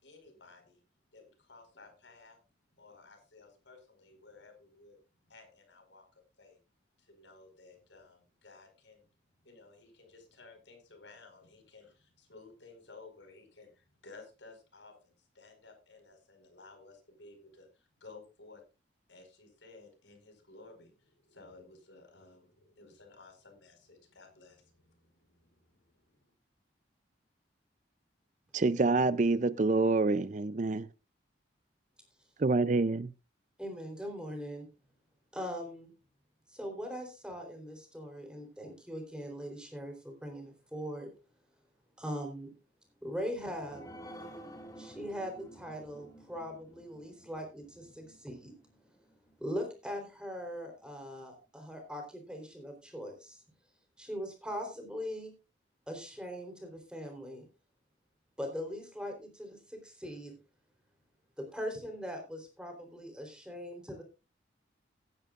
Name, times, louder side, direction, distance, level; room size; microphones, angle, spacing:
voice 1, 0.0-0.8 1.1-2.4 2.8-5.0 5.3-6.6 7.0-9.1 9.4-18.6 19.1-26.3, left 3 dB, 75° left, 4.9 m, -56 dB
voice 2, 28.5-30.9 32.4-33.1, right 3 dB, 40° right, 0.5 m, -27 dB
voice 3, 33.6-34.7 35.3-35.9 36.5-41.1 42.0-42.5 43.0-43.8 44.8-48.5 49.4-53.4 54.0-55.3 55.9-57.4 58.4-60.4 61.4-64.0, equal, 5° right, 3.6 m, -41 dB
sound 1, 43.0-50.1 50.6-50.7 51.0-51.1, right 1 dB, 20° left, 2.1 m, -52 dB
17.0 x 10.5 x 2.5 m
head